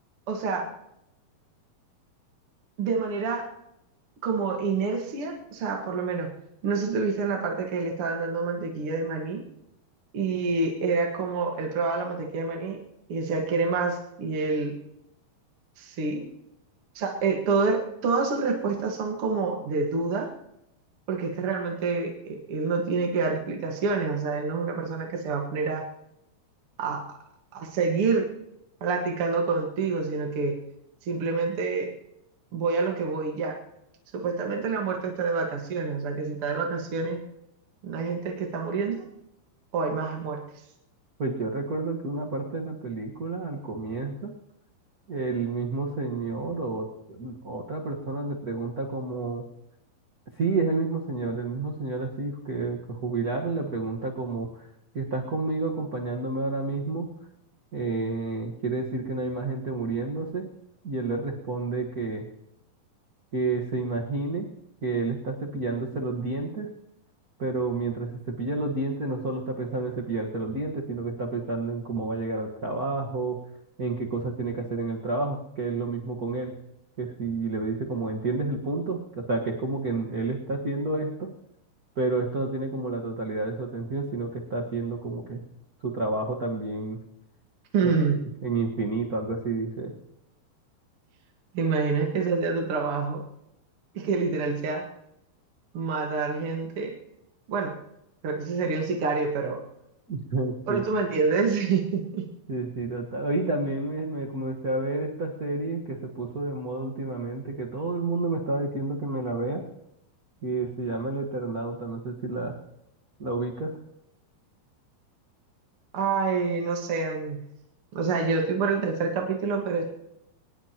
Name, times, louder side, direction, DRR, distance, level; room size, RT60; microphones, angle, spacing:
voice 1, 0.3-0.7 2.8-3.5 4.2-6.3 6.6-9.4 10.1-12.8 13.1-14.8 15.8-16.3 17.0-20.3 21.1-25.9 26.8-27.0 27.5-28.3 28.8-30.6 31.0-31.9 32.5-33.6 34.1-37.2 37.8-39.0 39.7-40.4 87.7-88.2 91.5-93.2 93.9-94.9 95.7-96.9 97.5-97.7 98.2-99.6 100.7-102.3 115.9-117.4 117.9-119.9, right 4 dB, 45° right, 1 dB, 2.0 m, -27 dB
voice 2, 41.2-44.3 45.1-49.5 50.3-54.7 54.9-57.1 57.7-60.5 60.8-62.3 63.3-64.5 64.8-66.7 67.4-73.4 73.8-76.5 77.0-81.3 81.9-85.4 85.8-87.0 87.8-88.0 88.4-89.9 100.1-100.8 102.5-109.6 110.4-112.6 113.2-113.7, right 3 dB, 75° right, 0 dB, 0.8 m, -30 dB
24.0 x 20.0 x 3.0 m, 0.83 s
omnidirectional pair, 4.4 m